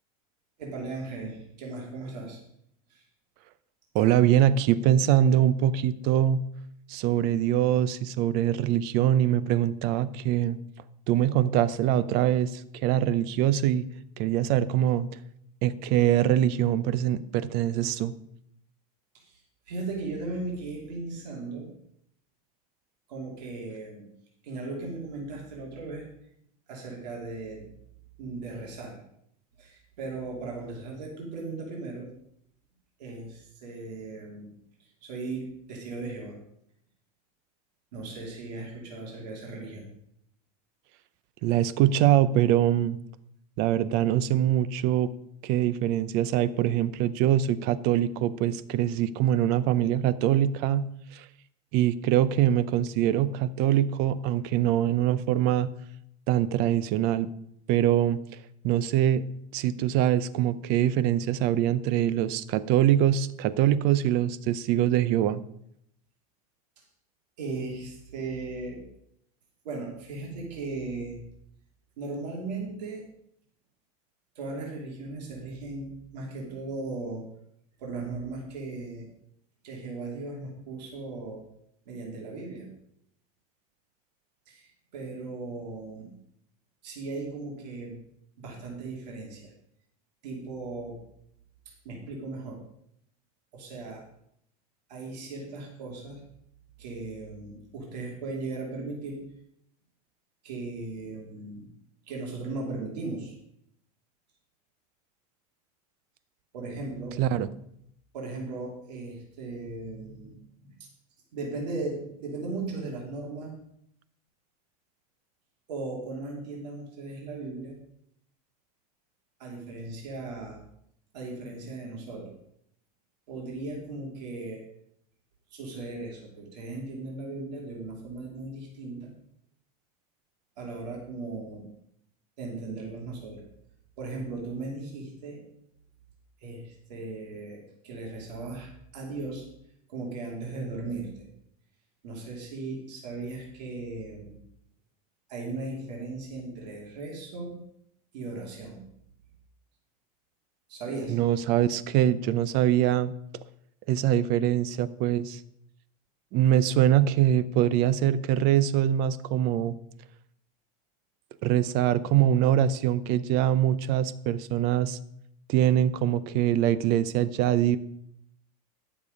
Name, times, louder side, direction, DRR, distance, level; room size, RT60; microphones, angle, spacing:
voice 1, 0.6-2.4 2.9-3.0 19.1-19.4 19.7-21.7 23.1-24.1 24.4-26.1 26.7-27.7 28.2-29.0 29.6-32.1 33.0-34.5 35.0-36.4 37.9-39.8 66.8-66.9 67.4-68.9 69.6-71.2 72.0-73.0 74.3-77.3 77.8-79.1 79.6-81.4 81.9-82.7 84.5-86.1 86.8-88.0 88.4-89.5 90.2-91.0 91.7-92.6 93.5-94.0 94.9-96.2 96.8-99.2 100.4-101.7 102.1-103.4 106.5-107.2 108.1-110.3 110.6-110.7 111.3-113.5 115.7-117.7 119.4-120.6 121.1-122.3 123.3-124.6 125.5-129.1 130.6-131.7 132.4-133.4 134.0-135.4 136.4-139.5 139.9-141.3 142.0-144.4 145.3-147.6 148.1-148.9 150.7-151.2, right 3 dB, 85° right, -1 dB, 2.8 m, -37 dB
voice 2, 3.9-6.4 6.9-10.6 11.1-13.9 14.2-15.1 15.6-18.1 41.4-43.0 43.6-45.1 45.4-51.2 51.7-55.7 56.3-57.3 57.7-58.2 58.6-59.2 59.5-65.4 107.2-107.5 151.1-153.1 153.9-155.4 156.3-159.7 161.4-165.0 165.5-167.8, right 11 dB, 50° right, 15 dB, 0.6 m, -23 dB
11.0 x 7.0 x 5.2 m, 0.73 s
supercardioid pair, 135°, 21 cm